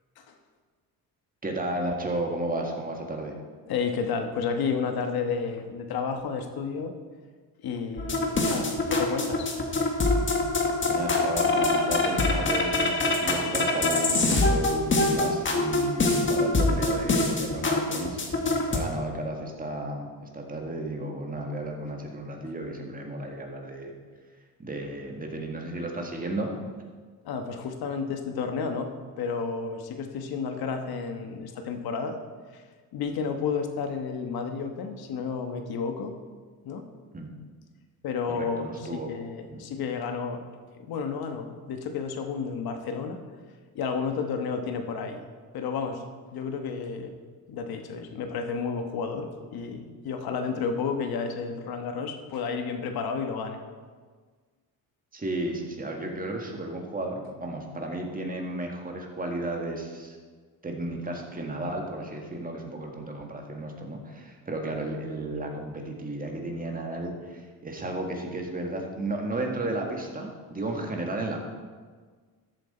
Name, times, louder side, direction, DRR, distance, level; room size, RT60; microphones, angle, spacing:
voice 1, 1.4-3.3 10.9-23.9 24.6-26.5 37.1-37.3 38.3-39.1 39.5-39.6 55.1-60.2 60.6-71.4, right 1 dB, 25° right, 1 dB, 1.9 m, -33 dB
voice 2, 3.7-6.9 7.6-8.2 8.4-9.5 27.2-32.2 32.5-32.6 32.9-36.1 36.6-36.8 38.0-40.5 40.8-43.2 43.7-45.2 45.5-46.0 46.3-47.1 47.5-53.6, left 5 dB, 75° left, 5 dB, 1.3 m, -31 dB
sound 1, 8.0-18.8, left 2 dB, 30° left, 1.6 m, -25 dB
13.5 x 7.8 x 4.4 m, 1.5 s
cardioid pair, 110°, 37 cm